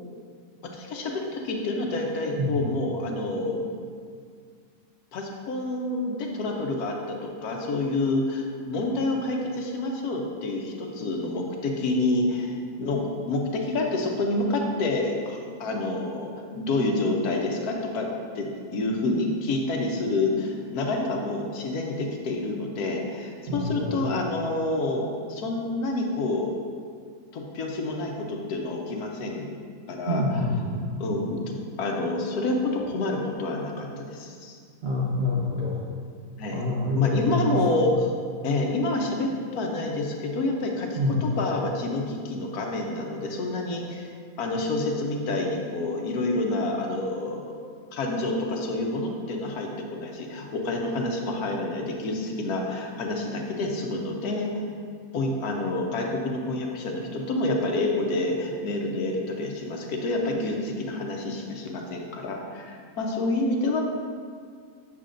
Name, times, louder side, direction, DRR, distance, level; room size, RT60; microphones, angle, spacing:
voice 1, 0.7-3.7 5.1-18.1 18.3-26.5 27.3-29.6 29.9-30.5 31.0-31.4 31.8-34.6 36.4-36.7 36.9-38.1 38.4-44.1 44.4-47.4 47.9-54.5 55.1-63.8, left 2 dB, 80° left, 1 dB, 1.3 m, -28 dB
voice 2, 23.5-24.0 30.1-31.0 34.8-35.8 36.5-37.6 41.0-41.3, left 2 dB, 50° right, -6 dB, 1.0 m, -26 dB
8.4 x 6.5 x 2.5 m, 2.1 s
omnidirectional pair, 1.6 m